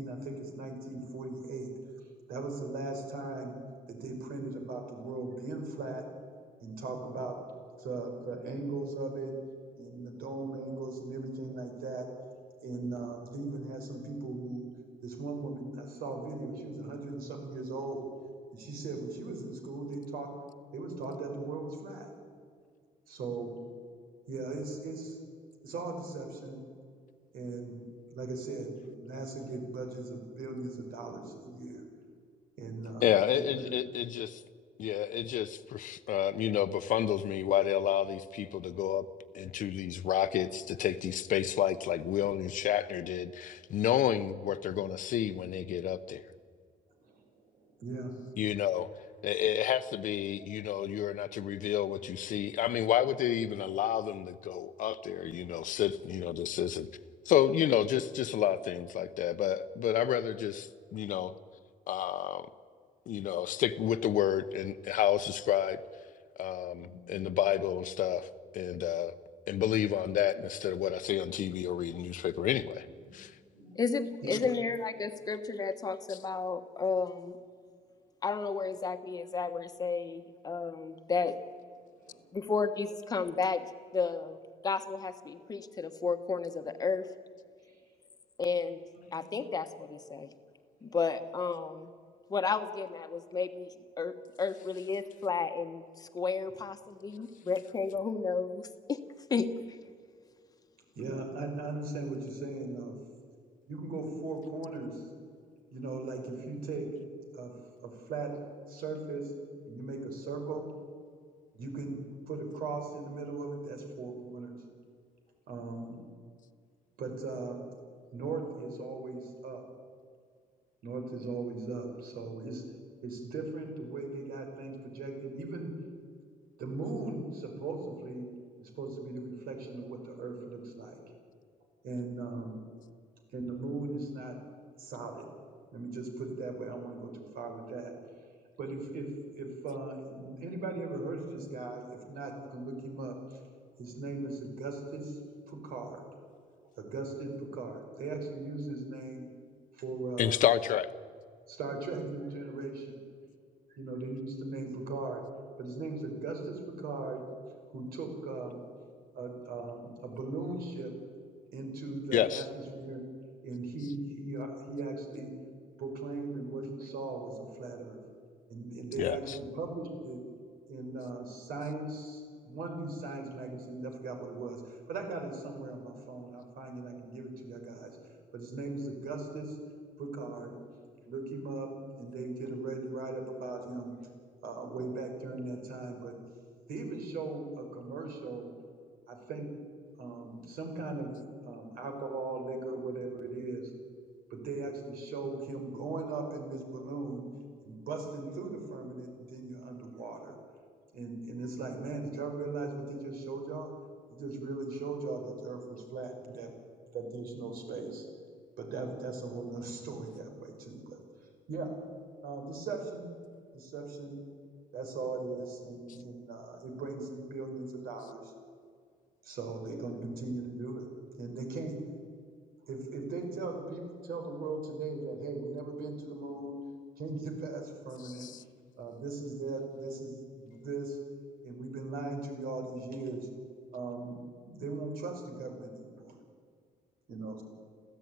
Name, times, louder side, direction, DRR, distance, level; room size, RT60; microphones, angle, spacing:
voice 1, 0.0-1.7 2.3-3.5 3.9-6.0 6.6-7.4 7.8-9.3 9.8-12.1 12.6-14.6 15.0-18.0 18.5-20.3 20.7-22.1 23.1-23.5 24.3-25.2 25.6-26.6 27.3-31.8 32.6-33.0 33.3-33.7 47.8-48.1 50.5-50.6 66.8-67.5 73.1-73.2 73.5-73.8 74.2-74.3 82.1-82.2 89.0-89.5 101.0-103.0 103.7-105.0 105.7-107.0 107.3-107.6 107.8-108.4 108.7-109.3 109.7-110.7 111.5-114.6 115.5-116.0 117.0-117.6 118.1-119.6 120.8-122.6 123.0-125.7 126.6-128.3 128.6-131.0 131.8-132.6 133.3-134.4 134.8-135.3 135.7-137.9 138.6-139.1 139.4-143.4 143.8-145.2 145.5-146.0 146.8-149.3 149.8-150.4 151.5-153.0 153.7-155.2 155.6-157.2 157.7-158.6 159.1-160.9 161.5-162.5 162.7-163.0 163.4-165.3 165.8-168.0 168.5-170.2 170.7-177.9 178.3-179.6 180.0-180.5 181.1-181.7 182.0-183.9 184.4-186.1 186.7-188.5 189.1-189.5 190.0-191.1 191.5-193.7 194.3-197.2 197.6-200.3 200.9-203.7 204.1-205.6 205.9-206.5 206.9-208.0 208.6-211.0 211.5-211.8 212.2-213.1 213.5-214.2 214.7-218.3 219.2-220.9 221.2-221.8 222.7-226.5 227.0-228.3 228.8-231.0 231.4-233.3 233.7-234.2 234.5-236.2 237.1-237.4, right 3 dB, 85° right, 4 dB, 5.6 m, -39 dB
voice 2, 33.0-34.4 34.8-39.1 39.3-46.2 48.4-48.9 49.2-56.9 57.2-61.4 61.9-62.5 63.1-65.8 66.4-69.1 69.5-72.9 73.1-73.3 76.1-76.2 150.2-150.9 162.1-162.4 169.0-169.4 228.0-228.4, left 11 dB, 60° left, 13 dB, 0.9 m, -30 dB
voice 3, 73.7-77.4 78.2-81.4 82.3-83.6 83.9-87.1 88.4-88.8 89.1-90.3 90.8-91.9 92.3-94.1 94.4-99.0 99.3-99.8, left 5 dB, 25° left, 8 dB, 1.2 m, -33 dB
27.5 x 15.5 x 9.5 m, 2.1 s
cardioid pair, 175°, 15 cm